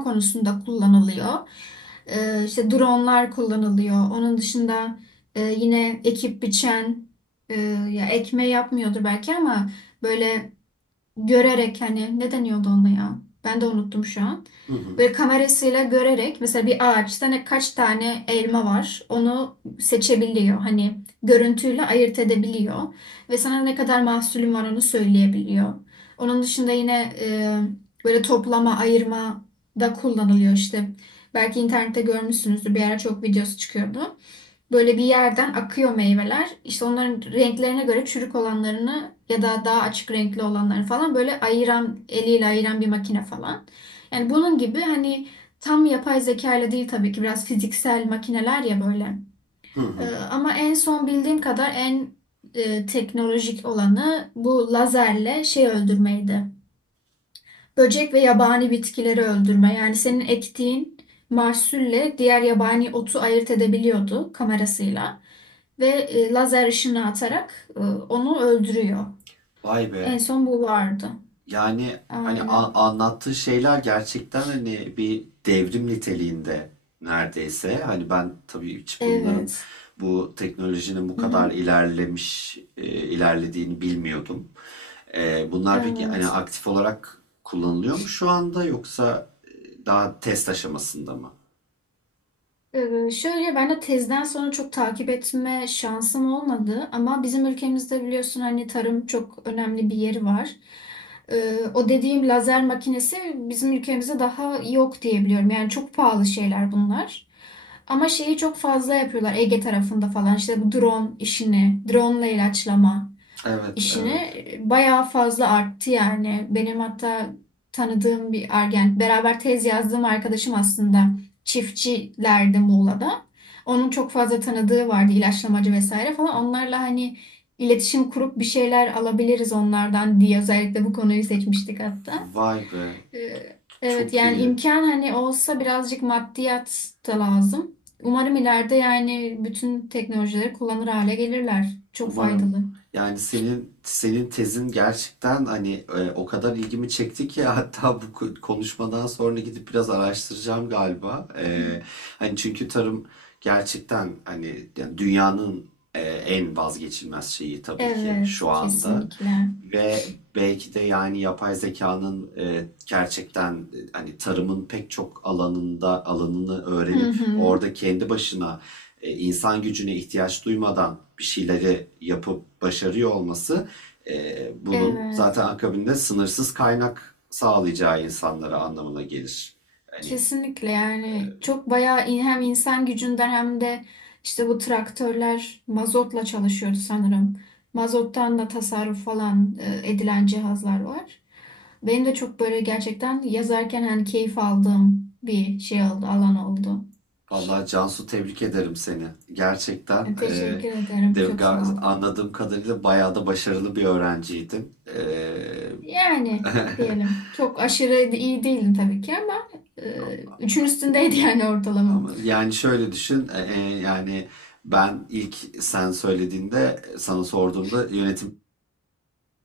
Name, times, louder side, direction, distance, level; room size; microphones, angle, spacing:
voice 1, 0.0-5.0 5.4-7.0 7.5-10.5 11.2-14.7 15.0-27.8 28.0-29.4 29.8-34.4 34.7-49.3 50.0-52.1 52.5-56.5 57.5-60.9 61.3-65.2 65.8-69.2 70.0-71.2 72.1-72.6 79.0-79.6 81.2-81.5 85.7-86.2 87.9-88.0 92.7-113.1 113.8-117.4 117.7-127.3 127.6-132.3 133.1-133.5 133.8-137.7 138.0-142.7 151.6-151.8 157.8-159.6 159.9-160.0 166.9-167.6 174.7-175.2 180.0-187.4 187.7-191.1 191.4-196.9 197.3-197.5 200.1-201.8 205.8-206.5 206.8-209.5 209.8-212.3, left 2 dB, 20° left, 0.4 m, -21 dB
voice 2, 14.7-15.0 49.7-50.1 69.6-70.1 71.5-72.0 72.2-76.7 77.0-87.1 87.4-89.2 89.8-91.3 113.4-114.2 132.1-133.0 133.9-134.0 134.2-134.5 142.0-142.5 142.9-155.6 155.9-159.4 159.6-167.0 167.4-179.5 179.9-180.2 197.3-205.8 206.4-207.4 211.9-218.3, right 2 dB, 75° right, 0.9 m, -24 dB
2.6 x 2.2 x 2.8 m
head